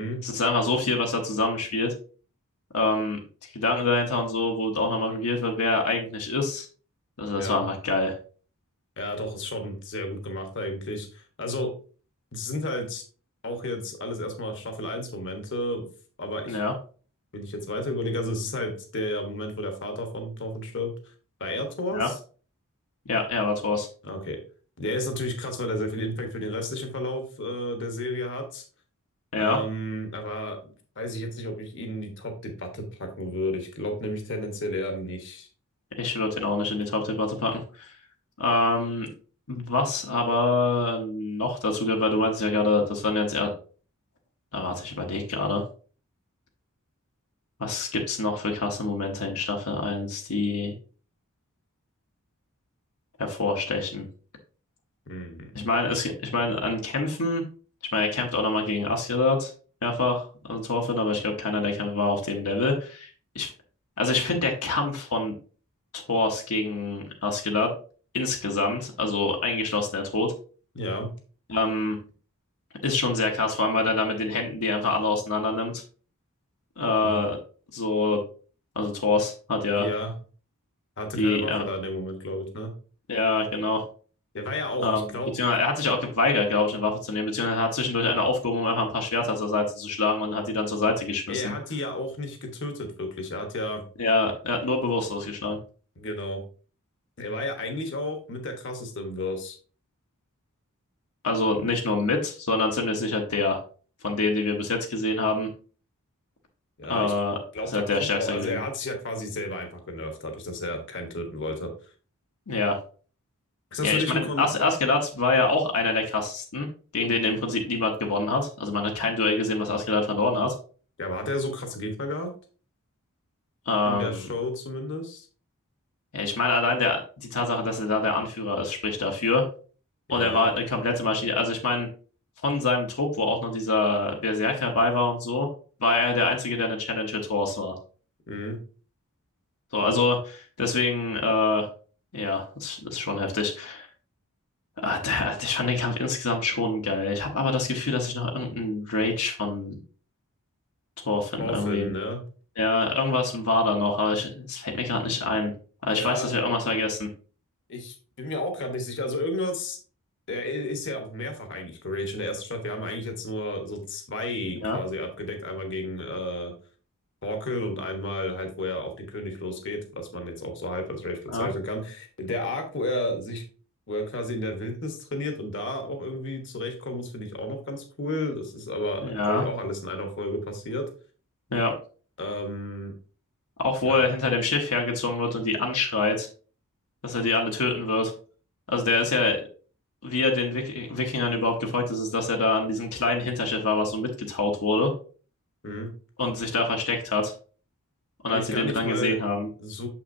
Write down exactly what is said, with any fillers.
Es ist einfach so viel, was da zusammenspielt. Ähm, die Gedanken dahinter und so, wo auch nochmal revealed wird, wer er eigentlich ist. Also das ja. war einfach geil. Ja, doch, ist schon sehr gut gemacht eigentlich. Also, es sind halt auch jetzt alles erstmal Staffel eins Momente, aber ich, ja. wenn ich jetzt weiter überlege, also es ist halt der Moment, wo der Vater von Thorfinn stirbt. War er Thors? Ja. Ja, er war Thors. Okay. Der ist natürlich krass, weil er sehr viel Impact für den restlichen Verlauf äh, der Serie hat. Ja. Ähm, aber weiß ich jetzt nicht, ob ich ihn in die Top-Debatte packen würde. Ich glaube nämlich tendenziell eher nicht. Ich würde ihn auch nicht in die Top-Debatte packen. Ähm, was aber noch dazu gehört, weil du meinst ja gerade, das waren jetzt eher. Na, warte, ich überlege gerade. Was gibt's noch für krasse Momente in Staffel eins, die hervorstechen? Mhm. Ich meine, es, ich meine, an Kämpfen, ich meine, er kämpft auch nochmal gegen Askeladd mehrfach, also Thorfinn, aber ich glaube, keiner der Kämpfe war auf dem Level. Ich, also ich finde der Kampf von Thors gegen Askeladd insgesamt, also eingeschlossen der Tod, ja. ähm, ist schon sehr krass, vor allem weil er da mit den Händen die einfach alle auseinander nimmt. Äh, so, also Thors hat ja. Ja, hatte die, keine Waffe äh, in dem Moment, glaube ich, ne? Ja, genau. Der war ja auch, ähm, ich glaube. Er hat sich auch geweigert, glaube ich, eine Waffe zu nehmen, beziehungsweise er hat zwischendurch eine aufgehoben, um einfach ein paar Schwerter zur Seite zu schlagen und hat die dann zur Seite geschmissen. Er hat die ja auch nicht getötet, wirklich. Er hat ja. Ja, er hat nur bewusstlos geschlagen. Genau. Er war ja eigentlich auch mit der krasseste im Verse. Also nicht nur mit, sondern ziemlich sicher der, von denen, die wir bis jetzt gesehen haben. Ja, ich äh, glaube, halt der stärkste. Also er hat sich ja quasi selber einfach genervt, dadurch, dass er keinen töten wollte. Ja. Ja, ich meine, Askeladd war ja auch einer der krassesten, gegen den im Prinzip niemand gewonnen hat. Also man hat kein Duell gesehen, was Askeladd verloren hat. Ja, aber hat er so krasse Gegner gehabt? Ähm, In der Show zumindest? Ja, ich meine, allein der, die Tatsache, dass er da der Anführer ist, spricht dafür. Und ja. er war eine komplette Maschine. Also ich meine, von seinem Trupp, wo auch noch dieser Berserker dabei war und so, war er der Einzige, der eine Challenge für Thors war. Mhm. So, also deswegen, äh, ja, das, das ist schon heftig. Ah, der, ich fand den Kampf insgesamt schon geil. Ich habe aber das Gefühl, dass ich noch irgendeinen Rage von Thorfinn irgendwie. Ne? Ja, irgendwas war da noch, aber es fällt mir gerade nicht ein. Aber ich ja. weiß, dass wir irgendwas vergessen. Ich bin mir auch gerade nicht sicher. Also irgendwas, er ist ja auch mehrfach eigentlich geraged in der ersten Stadt. Wir haben eigentlich jetzt nur so zwei ja. quasi abgedeckt. Einmal gegen äh, Orkel und einmal halt, wo er auf den König losgeht, was man jetzt auch so halb als Rage bezeichnen ja. kann. Der Arc, wo er sich, wo er quasi in der Wildnis trainiert und da auch irgendwie zurechtkommen muss, finde ich auch noch ganz cool. Das ist aber ja. auch alles in einer Folge passiert. Ja. Ähm, auch wo ja. er hinter dem Schiff hergezogen wird und die anschreit, dass er die alle töten wird. Also der ist ja, wie er den Wik Wikingern überhaupt gefolgt ist, ist, dass er da an diesem kleinen Hinterschiff war, was so mitgetaut wurde. Mhm. Und sich da versteckt hat. Und als sie den dann gesehen haben. So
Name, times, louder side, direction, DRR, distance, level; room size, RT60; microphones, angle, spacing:
voice 1, 0.2-1.9 2.7-3.2 3.5-6.7 7.2-8.1 16.5-16.7 21.9-22.1 23.1-23.9 29.3-29.6 36.0-37.9 38.4-39.1 39.5-43.5 44.5-45.6 47.6-50.7 53.2-54.1 55.5-57.4 57.9-59.5 59.8-63.1 63.3-63.5 64.0-65.3 65.9-67.7 68.1-70.3 71.5-72.0 72.8-75.8 76.8-77.4 77.7-78.2 78.8-79.9 81.2-81.6 83.1-83.8 84.8-85.1 85.3-91.4 94.0-95.6 101.2-103.6 104.0-105.5 106.9-107.4 107.7-108.6 112.5-112.8 113.8-116.7 116.9-120.5 123.7-124.3 126.1-129.4 130.1-131.9 132.4-135.5 135.8-137.7 139.7-141.7 142.1-143.9 144.8-149.8 151.0-151.9 152.6-155.5 155.8-157.1 164.6-164.8 171.3-171.5 179.0-179.4 181.5-181.7 183.6-186.3 187.0-188.1 188.7-189.4 190.0-194.9 196.2-197.3 198.2-199.5, left 3 dB, 85° left, 1 dB, 1.1 m, -25 dB
voice 2, 9.0-11.7 12.3-13.0 13.4-15.9 16.2-16.6 17.3-20.9 21.4-22.2 24.0-24.4 24.8-28.6 29.4-35.5 55.1-55.5 70.7-71.1 77.0-77.2 79.8-80.1 81.0-82.7 84.3-85.3 91.3-93.8 96.0-96.4 97.2-99.6 106.8-107.1 107.5-111.7 113.7-114.5 121.0-122.3 123.9-125.3 130.1-130.5 138.3-138.6 151.4-152.2 155.9-156.3 157.7-159.8 160.3-166.5 167.2-173.4 173.9-180.9 182.2-182.9 183.8-184.1 195.6-195.9 198.3-199.2 199.6-199.9, left 1 dB, 55° left, 4 dB, 1.2 m, -32 dB
7.0 x 5.8 x 2.7 m, 0.39 s
head